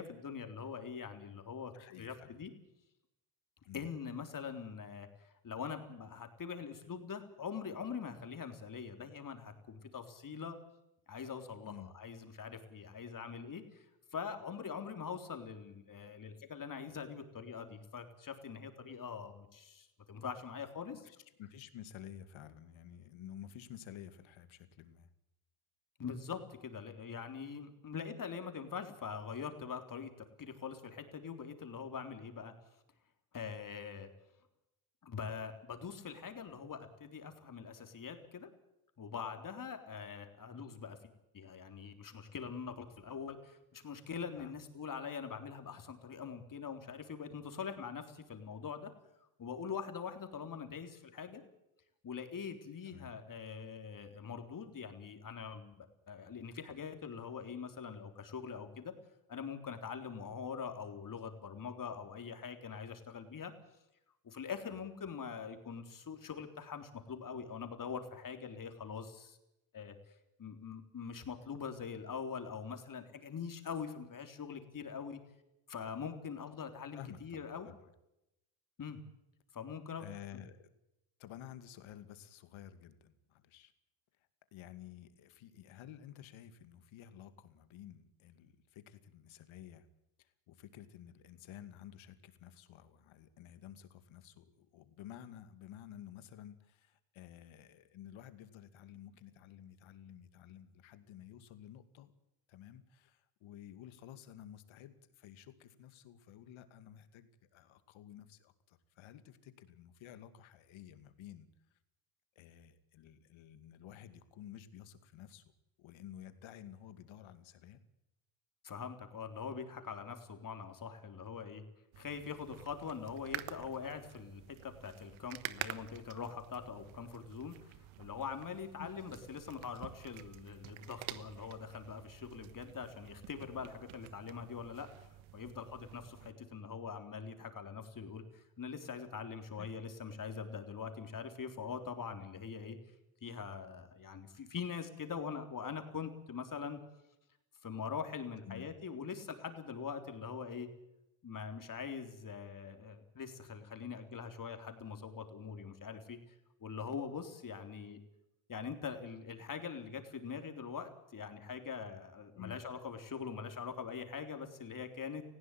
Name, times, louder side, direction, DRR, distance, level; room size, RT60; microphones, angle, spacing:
voice 1, 0.0-1.7 2.0-2.5 3.7-10.6 11.1-13.9 14.1-21.0 26.0-30.1 30.4-32.5 33.3-34.1 35.0-38.5 39.0-41.0 41.3-48.9 49.4-51.4 52.0-58.9 59.3-63.5 64.2-69.4 69.7-70.0 70.4-75.2 75.7-77.7 78.8-79.0 79.5-80.1 118.6-121.6 122.0-127.7 128.0-142.8 143.2-146.8 147.6-150.7 151.2-156.2 156.6-158.0 158.5-165.2, left 6 dB, 40° left, 6 dB, 3.7 m, -43 dB
voice 2, 1.7-2.4 3.7-3.8 11.6-11.9 20.9-25.1 44.4-44.5 52.9-53.1 76.9-77.7 80.0-80.7 81.2-83.7 84.5-89.9 90.5-102.1 102.5-111.5 112.4-115.4 115.8-117.8 128.8-128.9 139.5-139.7 148.5-148.7 162.3-162.6, left 10 dB, 70° left, 11 dB, 2.4 m, -52 dB
sound 1, 121.9-136.3, right 14 dB, 75° right, 1.4 m, -49 dB
19.5 x 16.0 x 9.2 m, 0.86 s
cardioid pair, 90°, 48 cm